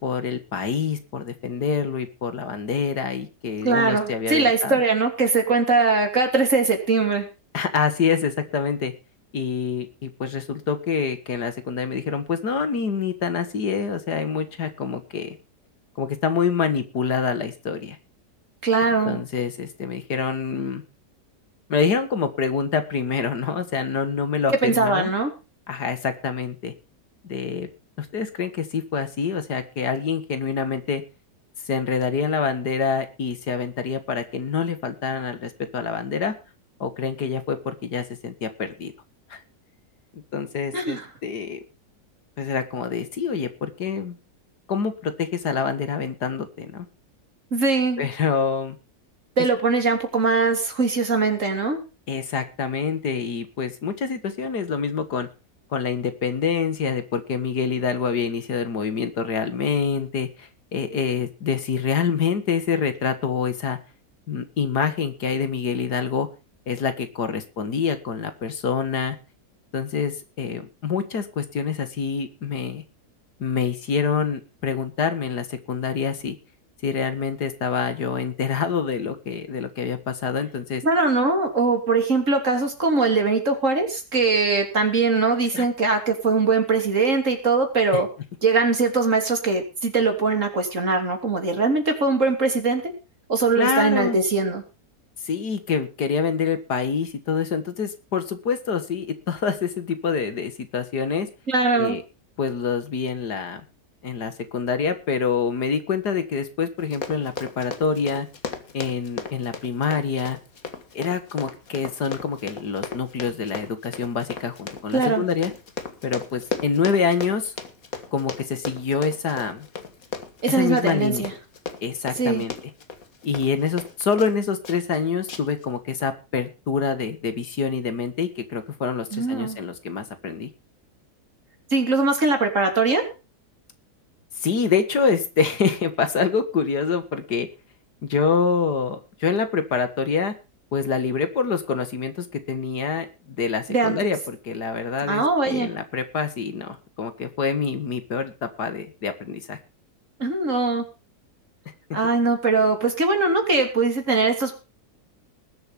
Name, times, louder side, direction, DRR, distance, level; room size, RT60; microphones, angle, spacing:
voice 1, 0.0-4.8 7.5-8.9 9.3-15.4 16.0-18.0 18.9-20.8 21.7-25.1 25.7-26.7 27.2-27.7 28.0-31.0 31.7-36.3 36.8-38.9 39.3-39.4 40.1-41.6 42.4-44.2 44.7-46.9 48.0-48.8 49.4-49.5 52.1-55.3 55.7-63.8 64.3-66.3 66.7-69.2 69.7-72.8 73.4-76.4 76.8-80.8 85.4-85.7 87.9-88.0 93.5-94.2 95.3-101.3 101.7-102.0 102.4-103.6 104.0-108.3 108.7-110.4 110.9-115.5 116.0-117.5 118.1-119.7 120.5-121.3 121.8-122.5 123.2-130.5 134.4-137.5 138.0-140.3 140.7-149.6 151.9-152.0, left 6 dB, 75° left, 10 dB, 2.2 m, -26 dB
voice 2, 3.6-7.3 18.6-19.2 24.6-25.3 40.7-41.0 47.5-48.1 49.4-51.8 80.8-88.1 88.4-92.8 93.3-94.6 101.5-102.0 114.9-115.2 120.4-121.3 122.2-122.5 129.1-129.6 131.7-133.0 143.7-144.1 145.0-145.7 150.2-150.9 151.9-154.5, right 3 dB, 50° right, 5 dB, 3.5 m, -21 dB
Run, 106.8-124.4 124.6-125.0 125.3-125.7 126.0-126.1, left 5 dB, 60° left, 2.1 m, -36 dB
19.5 x 8.0 x 5.3 m, 0.31 s
omnidirectional pair, 1.7 m